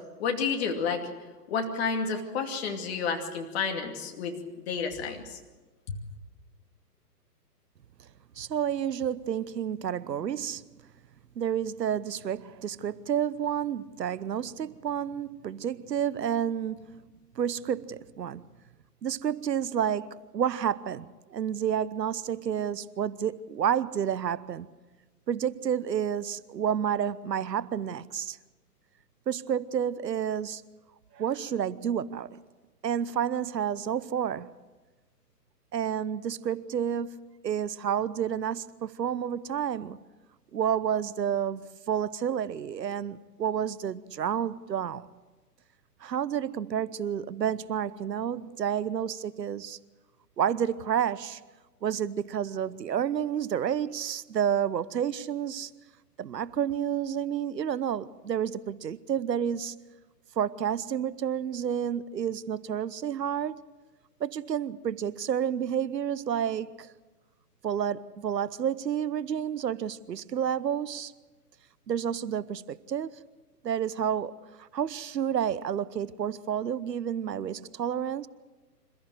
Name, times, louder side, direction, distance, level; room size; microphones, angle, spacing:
voice 1, 0.2-1.0 1.5-5.4 5.9-6.0, left 5 dB, 40° left, 2.7 m, -30 dB
voice 2, 8.4-10.6 11.4-17.0 17.4-18.4 19.0-24.7 25.3-28.4 29.3-30.6 31.1-32.4 32.8-34.5 35.7-37.2 37.4-40.0 40.5-45.1 46.0-49.8 50.4-51.4 51.8-55.7 56.2-59.8 60.4-63.7 64.2-66.9 67.6-71.1 71.9-73.2 73.6-78.3, right 9 dB, 85° right, 1.0 m, -30 dB
27.0 x 14.5 x 7.9 m
hypercardioid pair, 150°, 48 cm